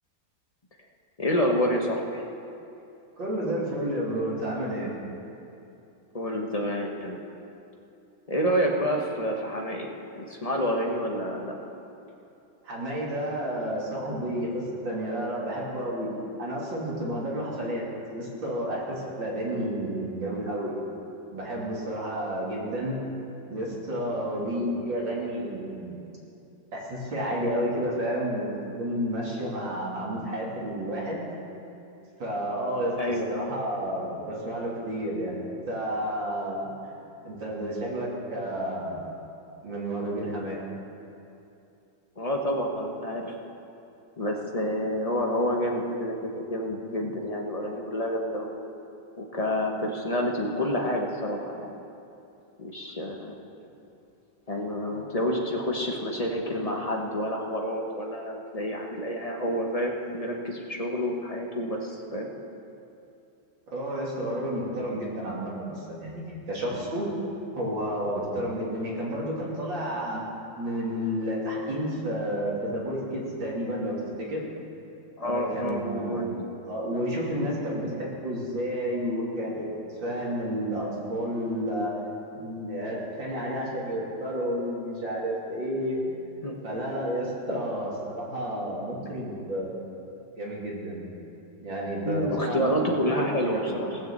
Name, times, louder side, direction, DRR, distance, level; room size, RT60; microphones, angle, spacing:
voice 1, 1.2-2.2 6.1-7.2 8.3-11.5 33.0-33.3 42.2-43.3 44.2-48.6 49.2-51.8 52.6-53.4 54.5-62.3 75.2-76.3 86.4-86.6 87.5-87.6 92.0-94.0, equal, 25° left, 0 dB, 0.9 m, -28 dB
voice 2, 3.2-4.9 12.6-16.1 16.4-17.8 18.1-20.8 21.3-23.0 23.5-26.0 26.7-31.2 32.2-36.7 37.3-39.1 39.6-40.6 63.7-67.1 67.5-70.2 70.6-74.0 74.3-74.4 75.2-76.3 76.7-79.7 80.0-81.9 82.4-89.9 90.4-91.0 91.6-93.8, equal, 75° right, -5 dB, 3.6 m, -31 dB
18.0 x 6.9 x 7.5 m, 2.7 s
omnidirectional pair, 2.1 m